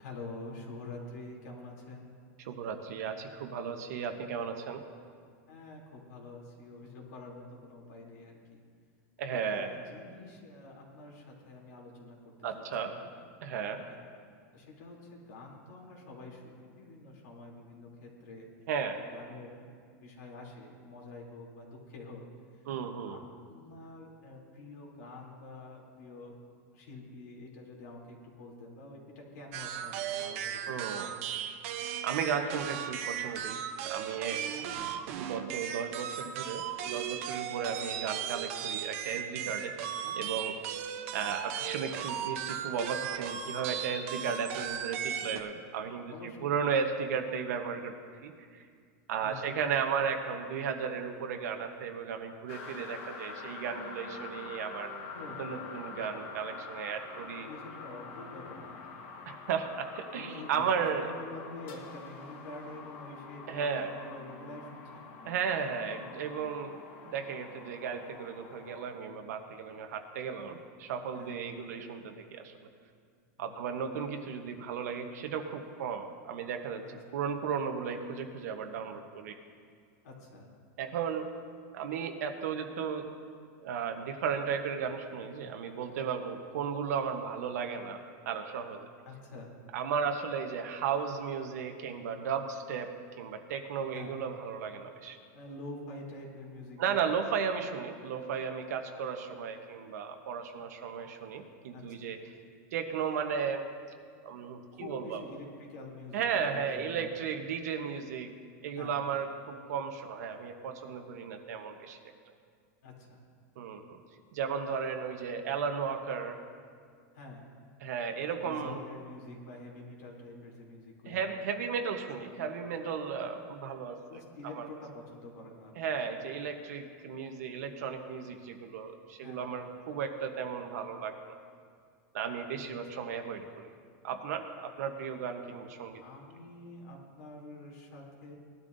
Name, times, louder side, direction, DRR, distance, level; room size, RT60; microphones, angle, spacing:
voice 1, 0.0-2.1 5.5-8.6 9.5-13.1 13.7-14.0 14.5-18.5 19.0-19.6 19.9-23.2 23.5-26.4 26.7-31.4 34.5-34.9 40.0-40.2 46.1-46.6 49.2-49.5 55.1-55.8 57.4-59.0 60.1-65.1 71.1-71.4 73.4-73.6 76.8-76.9 80.0-80.5 89.0-89.6 93.9-94.1 95.3-97.1 101.7-102.1 104.7-107.2 108.7-109.0 112.8-113.2 117.1-117.4 118.4-121.4 124.1-126.0 129.2-129.7 136.0-138.3, left 2 dB, 80° left, -2 dB, 3.1 m, -47 dB
voice 2, 2.4-4.8 9.2-9.7 12.4-12.9 13.4-13.8 18.7-19.0 22.7-23.2 30.7-31.1 31.8-33.6 33.8-34.5 35.2-39.7 40.2-40.5 41.1-47.9 48.2-48.7 49.1-54.9 55.4-57.5 59.3-61.1 63.5-63.9 65.2-66.8 67.0-72.5 73.4-76.8 77.1-79.4 80.8-81.3 81.7-83.1 83.6-88.0 88.3-88.9 89.7-92.9 93.2-95.2 96.8-102.2 102.7-103.7 104.2-104.6 104.9-105.2 106.1-108.3 108.6-112.0 113.6-114.0 114.3-116.4 117.8-118.8 121.1-124.0 124.5-124.7 125.8-131.4 132.1-133.7 134.0-136.0, right 6 dB, 75° right, 5 dB, 1.0 m, -35 dB
sound 1, 29.5-45.4, right 9 dB, 50° right, 0.7 m, -37 dB
Bench Saw Crosscutting, 52.5-68.8, left 4 dB, 55° left, 1.4 m, -46 dB
19.0 x 12.0 x 2.7 m, 2.1 s
supercardioid pair, 170°, 9 cm